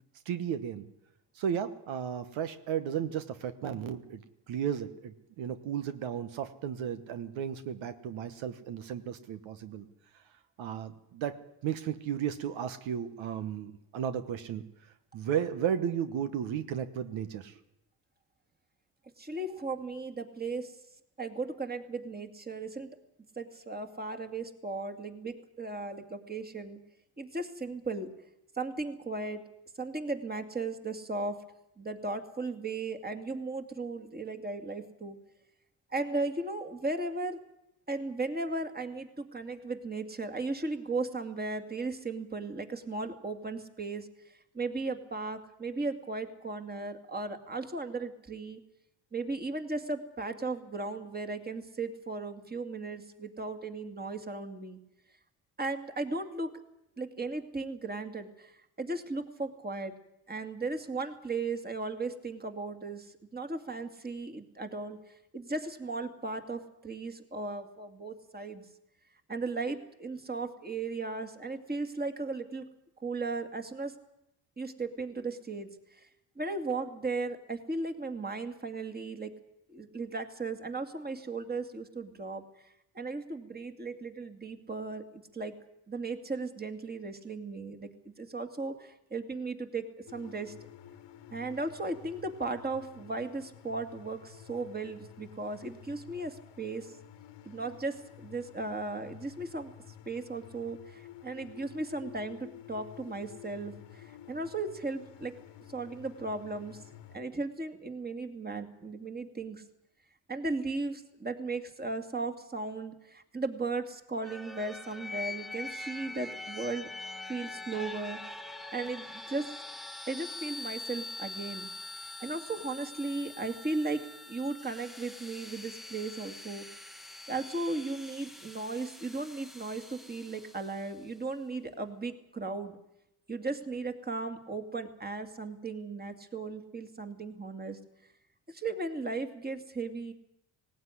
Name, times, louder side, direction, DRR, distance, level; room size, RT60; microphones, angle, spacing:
voice 1, 0.2-0.9 1.3-4.2 4.5-9.9 10.6-11.4 11.6-14.6 15.1-17.6, right 9 dB, 85° right, 11 dB, 1.3 m, -34 dB
voice 2, 19.2-20.8 21.2-22.9 23.4-26.8 27.2-28.1 28.5-29.4 29.8-31.4 31.8-35.2 35.9-37.4 37.9-48.6 49.1-54.8 55.6-56.5 57.0-59.9 60.3-68.7 69.3-72.6 73.0-73.9 74.6-76.1 76.4-79.3 79.7-85.5 85.9-87.9 88.2-90.5 91.3-97.0 97.5-99.7 100.1-105.4 105.7-106.8 107.1-109.6 110.3-116.9 117.3-118.2 118.7-119.5 120.1-121.7 122.2-124.0 124.3-126.7 127.3-132.8 133.3-137.8 138.5-140.1, right 3 dB, 20° right, 7 dB, 2.3 m, -36 dB
sound 1, 90.1-107.2, left 11 dB, 70° left, 1.3 m, -51 dB
sound 2, 114.2-131.0, left 2 dB, ahead, 1.0 m, -44 dB
18.5 x 17.5 x 9.8 m, 0.83 s
cardioid pair, 95°, 45 cm